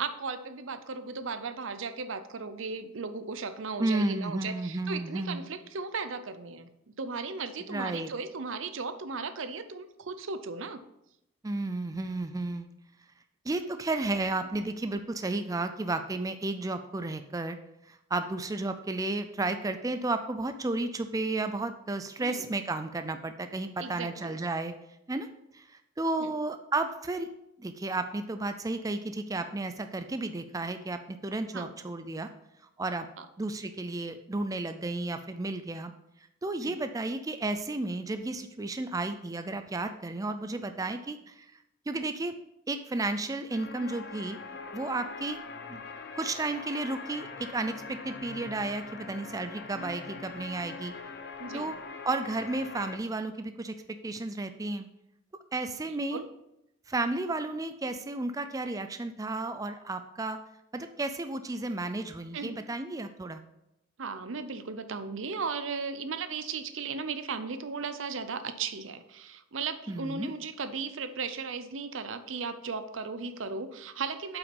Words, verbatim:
आप कॉल पे भी बात करोगे तो बार-बार बाहर जाके बात करोगे, लोगों को शक ना हो जाए, ये ना हुँ, हो जाए, हुँ, तो हुँ, इतनी हुँ। कॉन्फ्लिक्ट क्यों पैदा करनी है? तुम्हारी मर्ज़ी, तुम्हारी राइट। चॉइस, तुम्हारी जॉब, तुम्हारा करियर, तुम खुद सोचो ना। हुँ, हुँ, हुँ। ये तो ख़ैर है, आपने देखिए बिल्कुल सही कहा कि वाक़ई में एक जॉब को रहकर आप दूसरे जॉब के लिए ट्राई करते हैं, तो आपको बहुत चोरी-छुपे या बहुत स्ट्रेस हुँ, में काम करना पड़ता है, कहीं पता ना चल एग्ज़ैक्टली। जाए, है ना? हुँ, तो अब फिर देखिए, आपने तो बात सही कही कि ठीक है, आपने ऐसा करके भी देखा है कि आपने तुरंत हाँ, जॉब छोड़ दिया और आप हाँ। दूसरे के लिए ढूँढने लग गईं या फिर मिल गया। तो ये हुँ, बताइए कि ऐसे में जब ये सिचुएशन आई थी, अगर आप याद करें और मुझे बताएँ कि क्योंकि देखिए, एक फ़ाइनेंशियल इनकम जो थी, वो आपकी कुछ टाइम के लिए रुकी, एक अनएक्सपेक्टेड पीरियड आया कि पता नहीं सैलरी कब आएगी, कब नहीं आएगी। जी, तो और घर में फैमिली वालों की भी कुछ एक्सपेक्टेशंस रहती हैं। तो ऐसे बिल्कुल। में फैमिली वालों ने कैसे उनका क्या रिएक्शन था और आपका मतलब कैसे वो चीज़ें मैनेज हुईं? ये बताएँगी आप थोड़ा? हाँ, मैं बिल्कुल बताऊँगी और ये मतलब इस चीज़ के लिए ना मेरी फैमिली थोड़ा-सा ज़्यादा अच्छी है। मतलब उन्होंने हुँ। मुझे कभी फ्र प्रेशराइज़ नहीं करा कि आप जॉब करो ही करो। हालाँकि मैं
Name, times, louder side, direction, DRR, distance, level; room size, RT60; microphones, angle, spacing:
voice 1, 0.0-6.7 7.0-10.8 22.2-22.5 23.8-24.4 26.2-26.3 31.5-31.7 33.2-33.3 36.6-36.8 51.4-51.7 56.1-56.3 62.3-62.6 64.0-74.4, right 4 dB, 75° right, 11 dB, 0.7 m, -36 dB
voice 2, 3.8-5.5 7.7-8.1 11.4-12.7 13.4-17.6 17.9-24.7 25.1-25.3 25.5-27.3 27.6-32.3 32.8-33.1 33.4-35.9 36.4-41.5 41.9-42.3 42.7-44.4 44.7-45.4 45.7-45.8 46.2-50.9 51.5-51.7 52.0-54.9 55.5-56.2 56.9-60.4 60.7-63.4 69.9-70.3, right 2 dB, 15° right, 9 dB, 0.4 m, -33 dB
sound 1, 43.5-53.0, left 4 dB, 55° left, 0.8 m, -42 dB
8.1 x 5.7 x 5.3 m, 0.84 s
head